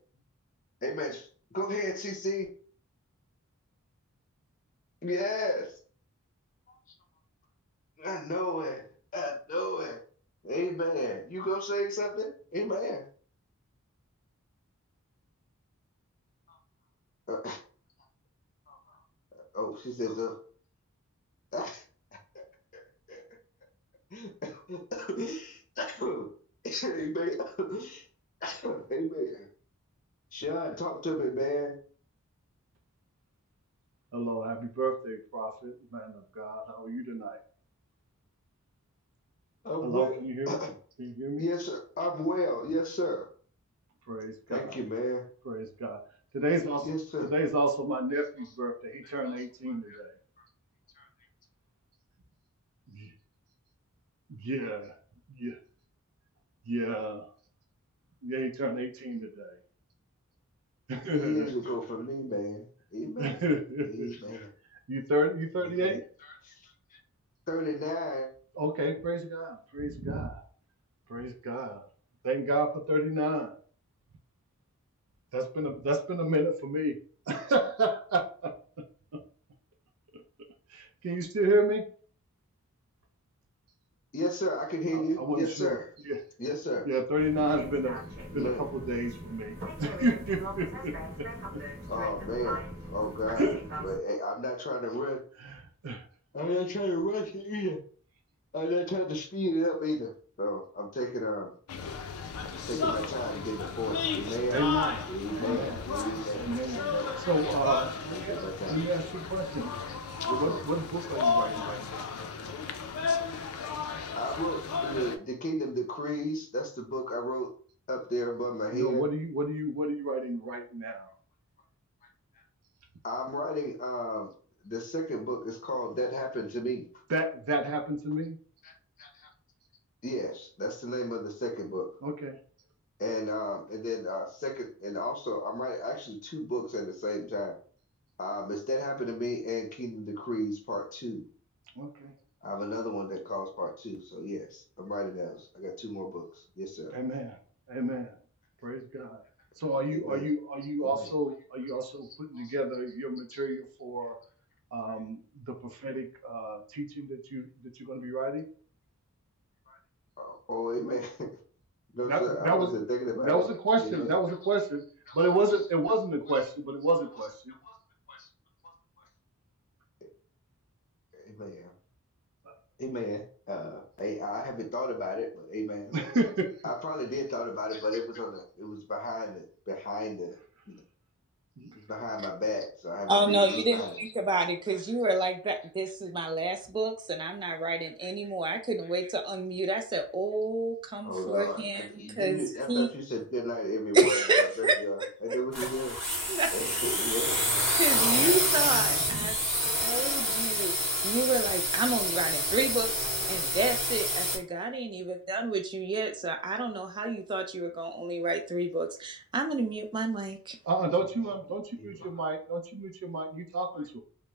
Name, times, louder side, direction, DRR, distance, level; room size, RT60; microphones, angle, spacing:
voice 1, 0.8-2.5 5.0-5.7 8.0-8.9 9.1-10.0 10.4-13.0 16.5-16.6 17.3-17.6 18.7-18.8 19.5-20.3 21.5-21.8 22.3-22.4 22.7-22.8 23.1-23.2 24.1-26.3 26.6-28.0 28.4-29.5 30.3-31.8 39.6-40.2 40.5-40.7 41.4-43.3 44.5-45.3 46.8-47.3 49.2-49.4 49.9-50.0 51.0-51.1 61.1-63.3 63.9-64.5 65.8-66.0 66.4-66.7 67.5-68.3 84.1-85.9 86.4-86.9 88.3-88.6 91.9-93.5 93.8-95.2 96.3-97.8 98.5-100.1 100.4-101.5 102.5-104.6 105.1-107.2 108.1-108.8 110.2-110.6 114.2-117.5 117.9-119.1 123.0-124.3 124.6-126.9 128.6-128.7 129.0-129.3 130.0-131.9 133.0-137.6 138.2-141.2 142.4-146.3 146.6-146.9 149.9-150.3 150.8-151.1 152.3-152.5 153.3-153.4 159.7-159.8 160.2-161.3 161.9-163.4 163.8-164.1 165.1-165.2 167.6-167.7 168.1-168.3 168.6-168.7 171.1-171.7 172.8-175.9 176.6-180.4 180.7-180.8 181.7-184.0 184.7-184.8 191.0-196.0 196.5-197.5 198.2-198.3 211.8-212.1 213.7-213.8, left 1 dB, 35° left, 4 dB, 0.6 m, -33 dB
voice 2, 34.1-37.4 39.8-40.6 41.0-41.5 44.1-44.8 45.5-46.0 46.3-46.9 47.2-50.1 52.9-53.1 54.3-54.9 55.3-55.6 56.7-57.3 58.2-59.6 60.9-61.5 63.2-64.1 64.9-66.0 68.5-70.4 71.1-71.9 72.2-73.6 75.3-76.9 77.3-78.5 80.1-80.2 80.7-81.9 84.9-85.8 86.0-86.2 86.8-88.0 88.3-91.0 91.5-91.6 93.4-93.6 95.4-96.1 104.5-105.0 105.3-105.8 106.3-106.8 107.2-108.4 108.7-109.7 110.4-112.1 118.7-121.1 127.1-128.4 132.0-132.4 141.8-142.1 146.9-147.4 147.7-148.2 148.6-149.2 149.6-154.2 154.7-157.5 157.7-158.5 162.1-162.7 163.2-164.8 165.1-167.5 172.5-172.6 175.9-176.7 181.6-181.7 199.1-199.3 210.6-214.0, right 1 dB, 80° right, 4 dB, 0.5 m, -31 dB
sound 1, 87.2-94.0, equal, 50° right, 1.0 m, -40 dB
sound 2, 101.7-115.2, left 5 dB, 85° left, 0.4 m, -34 dB
voice 3, 183.1-191.9 192.2-192.4 192.7-192.9 193.9-194.8 195.3-195.4 196.3-196.5 197.3-210.6, right 2 dB, 20° right, 5 dB, 0.3 m, -29 dB
sound 3, 195.5-204.4, equal, 5° left, 0.8 m, -28 dB
3.3 x 2.0 x 3.0 m, 0.42 s
head